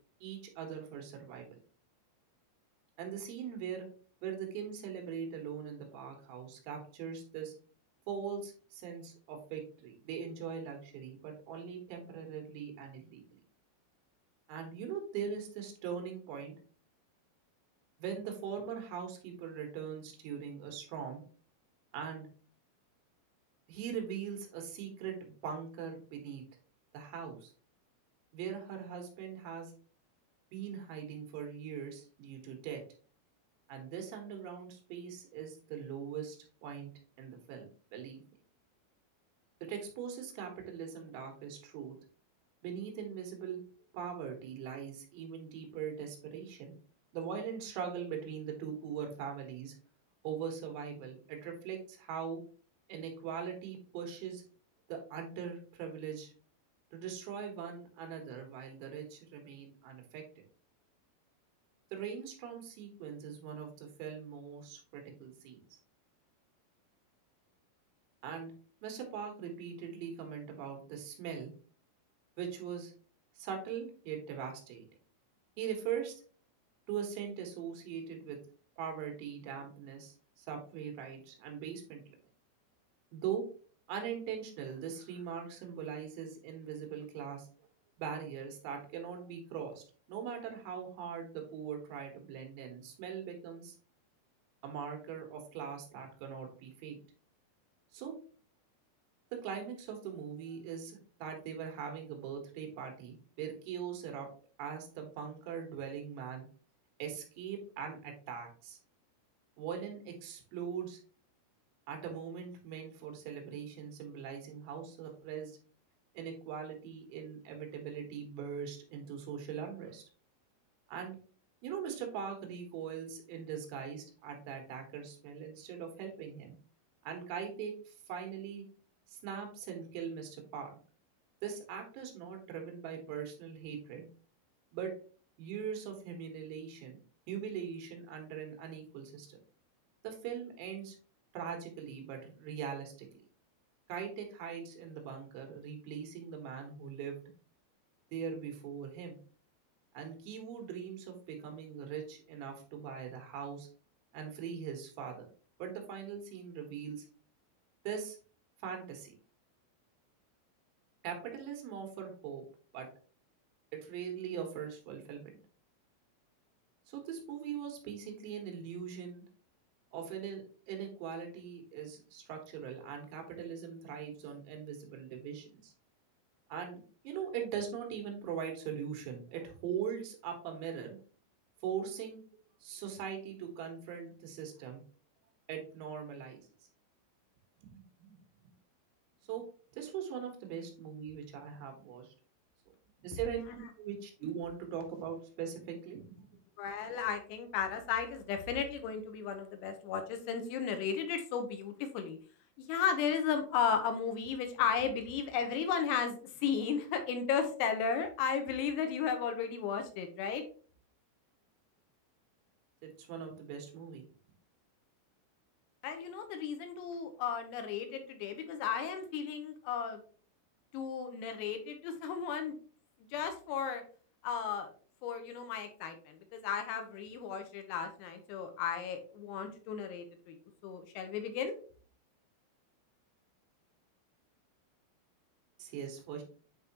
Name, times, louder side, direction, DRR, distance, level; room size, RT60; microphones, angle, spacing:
voice 1, 0.2-1.6 3.0-3.9 4.2-7.5 8.1-13.2 14.5-16.5 18.0-21.2 21.9-22.3 23.7-26.4 26.9-27.5 28.3-29.7 30.5-32.8 33.7-36.9 37.2-38.2 39.7-42.0 42.6-43.6 43.9-46.8 47.1-49.8 50.2-52.4 52.9-54.4 54.9-56.3 56.9-60.2 61.9-65.8 68.2-68.5 68.8-71.5 72.4-72.9 73.4-74.9 75.6-76.2 76.9-78.4 78.8-82.2 83.1-83.5 83.9-87.5 88.0-93.8 94.6-97.0 97.9-98.2 99.3-104.3 104.6-106.5 107.0-108.8 109.6-111.0 111.9-115.6 116.2-120.0 120.9-121.2 121.6-126.6 127.0-128.7 129.1-130.7 131.4-134.1 134.7-134.9 135.4-137.0 137.3-139.4 140.0-141.0 141.3-143.1 143.9-147.2 148.1-149.2 150.0-153.7 154.1-155.3 155.6-157.1 157.9-158.2 158.6-159.1 161.0-162.5 162.7-162.9 163.8-165.4 166.9-169.3 169.9-175.7 176.5-181.0 181.6-182.2 182.6-184.8 185.5-186.4 187.6-188.2 189.2-189.4 189.7-192.1 193.0-196.2 212.8-214.1 235.6-236.2, right 7 dB, 85° right, 3 dB, 4.1 m, -41 dB
voice 2, 196.6-202.2 202.6-210.4 215.8-220.0 220.7-222.6 223.0-223.8 224.2-224.7 225.0-230.4 230.6-231.6, left 7 dB, 85° left, 7 dB, 3.7 m, -34 dB
9.3 x 3.6 x 2.9 m, 0.41 s
omnidirectional pair, 5.9 m